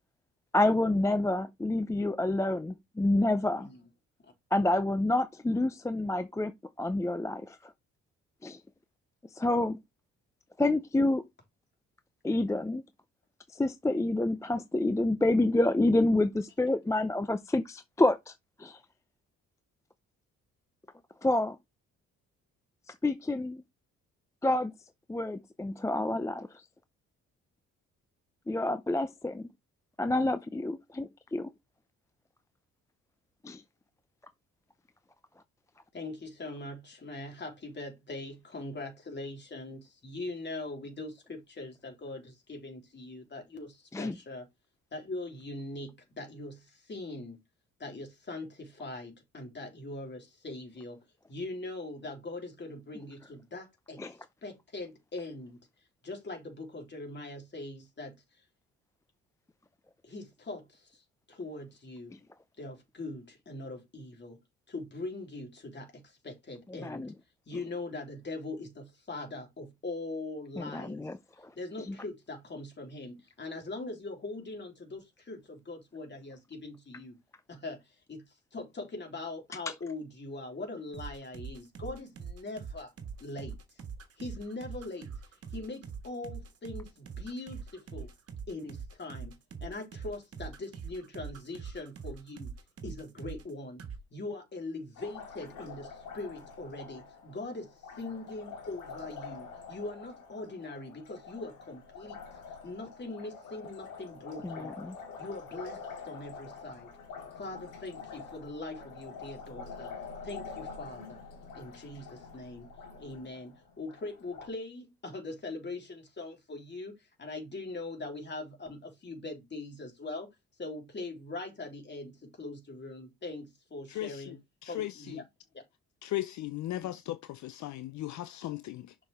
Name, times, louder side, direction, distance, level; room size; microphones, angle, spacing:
voice 1, 0.5-3.7 4.5-6.5 6.8-7.7 8.4-8.6 9.4-9.8 10.6-11.2 12.2-12.8 13.5-18.3 18.6-18.8 21.2-21.6 22.9-23.6 24.4-24.7 25.1-26.5 28.5-29.5 30.0-31.5 33.4-33.6 43.9-44.2 54.0-54.1 66.7-67.1 70.6-71.2 104.4-105.0, left 2 dB, 10° left, 0.5 m, -28 dB
voice 2, 35.9-44.5 44.9-47.4 47.8-51.0 51.3-54.1 54.4-55.6 56.0-58.2 60.0-61.0 61.3-62.1 62.6-64.4 64.7-67.1 67.5-71.1 71.5-77.2 77.5-77.8 78.1-78.2 78.5-82.9 83.2-83.6 84.2-85.1 85.5-88.1 88.5-89.3 89.6-92.5 92.8-93.8 94.1-102.2 102.6-104.7 105.2-106.9 107.4-109.9 110.2-111.2 111.5-112.7 113.0-120.3 120.6-124.4 124.7-125.2 125.5-125.6, left 2 dB, 35° left, 3.4 m, -41 dB
sound 1, 80.9-93.5 93.8-94.0, right 6 dB, 50° right, 1.7 m, -43 dB
Liquid, 95.0-114.5, left 5 dB, 85° left, 2.8 m, -46 dB
voice 3, 123.9-124.4 124.6-125.2 126.0-128.9, left 14 dB, 70° left, 0.5 m, -37 dB
6.6 x 5.6 x 3.5 m
cardioid pair, 90°, 30 cm